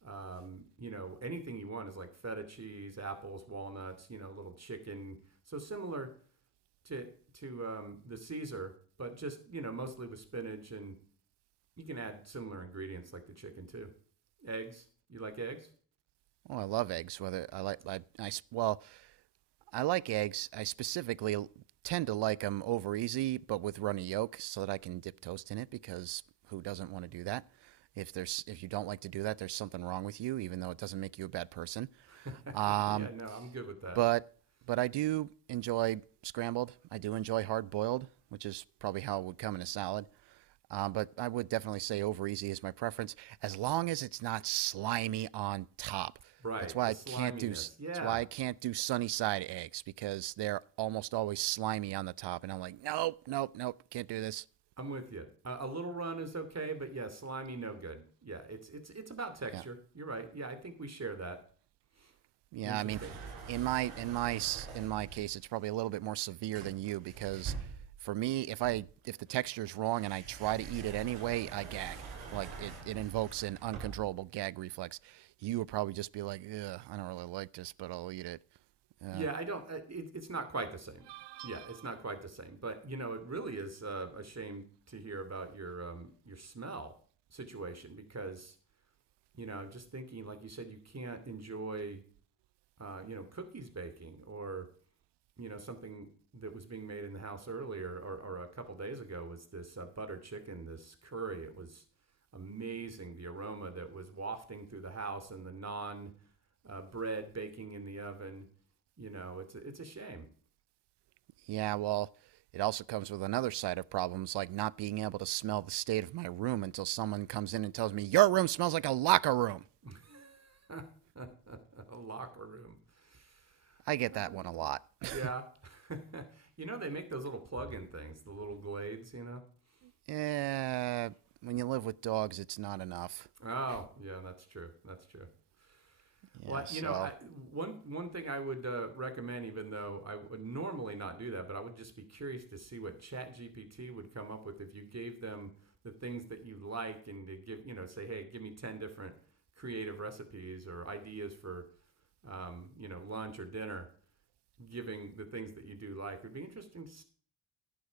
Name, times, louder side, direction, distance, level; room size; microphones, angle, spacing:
voice 1, 0.0-5.2 5.5-6.1 6.8-7.1 7.3-8.7 9.0-10.9 11.8-13.9 14.4-15.7 32.1-34.0 46.4-48.2 54.8-61.4 62.0-62.1 62.6-63.2 79.1-81.1 81.4-86.9 87.3-88.5 89.3-92.0 92.8-94.7 95.4-96.1 96.3-101.8 102.3-106.1 106.6-108.5 109.0-110.2 119.8-120.9 121.1-123.8 124.1-124.7 125.1-129.4 133.4-135.3 135.7-135.9 136.5-145.5 145.8-149.2 149.6-151.7 152.2-153.9 154.6-157.0, right 3 dB, 30° right, 2.7 m, -41 dB
voice 2, 16.5-19.1 19.7-26.2 26.5-31.9 32.1-32.3 32.5-33.1 34.0-34.2 34.7-38.1 38.4-40.4 40.7-46.1 46.7-47.7 48.0-54.4 59.5-59.6 62.5-63.1 63.5-67.7 68.0-72.0 72.3-78.4 79.0-79.2 81.1-81.8 111.5-112.1 112.5-119.6 123.9-125.3 130.1-131.1 131.4-133.3 136.3-137.1, right 16 dB, 55° right, 0.5 m, -34 dB
sound 1, 62.9-65.4 66.6-68.1 68.6-74.2, right 4 dB, 80° right, 3.1 m, -45 dB
11.0 x 8.9 x 4.7 m
hypercardioid pair, 40°, 49 cm